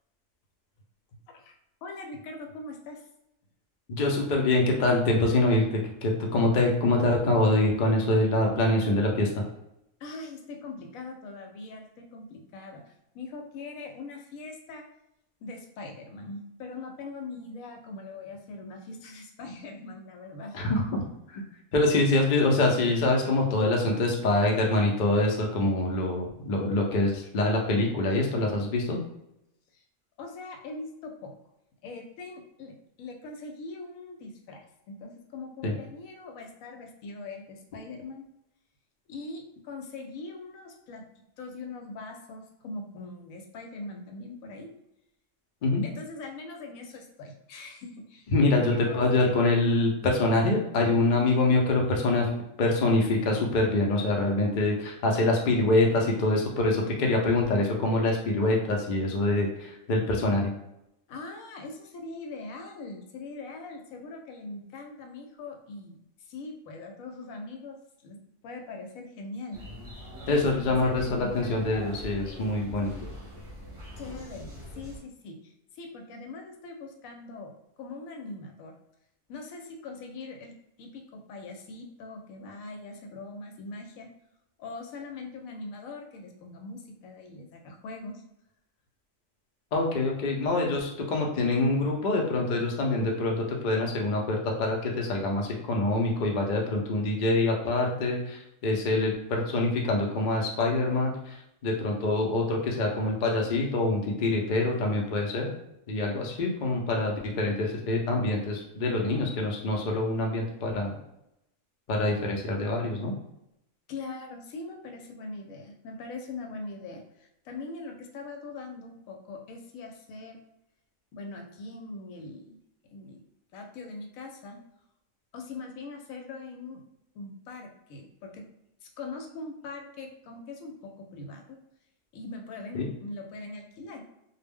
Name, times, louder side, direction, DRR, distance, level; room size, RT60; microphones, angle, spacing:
voice 1, 1.8-3.0 10.0-14.9 15.4-20.6 29.7-29.8 30.2-31.3 31.8-38.3 39.1-41.0 41.4-44.7 45.8-48.3 48.9-49.2 61.1-67.8 68.0-68.2 68.4-69.6 70.3-71.5 74.0-78.7 79.3-84.1 84.6-88.2 113.9-120.4 121.1-122.6 122.9-123.2 123.5-124.6 125.3-126.8 127.1-128.4 128.8-131.6 132.1-134.0, left 3 dB, 90° left, 3 dB, 1.0 m, -41 dB
voice 2, 3.9-9.4 20.5-21.0 21.3-21.4 21.7-29.0 35.6-35.8 45.6-45.8 48.3-52.3 52.6-60.5 70.3-73.1 89.7-105.5 105.9-111.0 111.9-113.1 132.7-132.9, left 2 dB, 55° left, 0 dB, 0.5 m, -25 dB
sound 1, 69.5-75.0, equal, 25° right, 1.1 m, -42 dB
2.3 x 2.0 x 3.4 m, 0.83 s
omnidirectional pair, 1.4 m